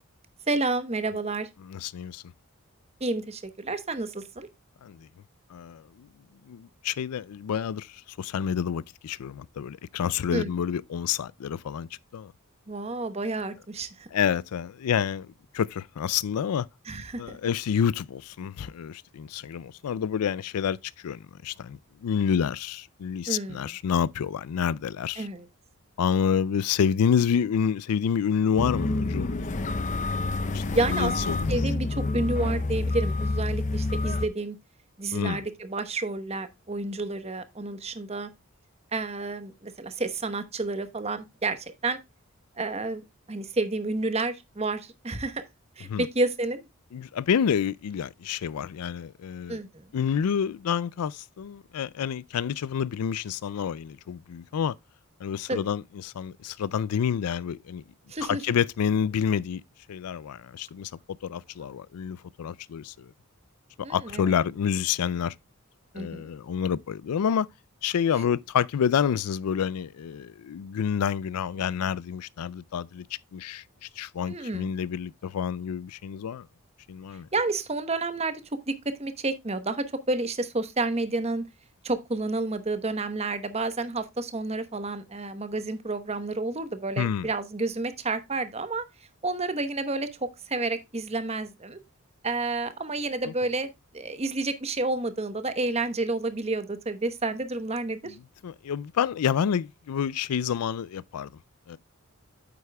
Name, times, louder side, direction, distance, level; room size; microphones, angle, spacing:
voice 1, 0.5-1.5 3.0-4.5 10.3-10.5 12.7-14.1 16.9-17.4 23.3-23.7 25.2-25.5 30.7-34.6 35.0-38.3 38.9-42.0 42.6-45.4 45.8-46.6 49.5-49.8 55.5-55.6 58.1-58.4 63.8-64.4 65.9-66.3 74.3-74.7 77.3-78.3 78.7-81.4 81.8-88.8 89.2-91.8 92.2-98.2, right 2 dB, 30° right, 0.9 m, -30 dB
voice 2, 1.6-2.2 4.8-5.1 5.5-6.1 6.5-12.3 14.1-15.3 15.5-16.7 17.2-20.8 21.0-25.3 26.0-29.7 30.5-31.5 35.1-35.4 45.9-46.1 46.9-49.6 49.9-54.7 55.2-57.8 58.2-59.6 59.9-60.9 61.2-63.1 63.9-65.3 65.9-67.5 67.8-73.1 73.3-73.6 74.0-76.5 76.9-77.3 87.0-87.3 93.2-93.3 98.0-98.1 98.4-101.3 101.7-101.8, left 7 dB, 90° left, 0.4 m, -28 dB
sound 1, 28.6-34.3, left 2 dB, 35° left, 0.6 m, -28 dB
8.9 x 8.3 x 2.2 m
head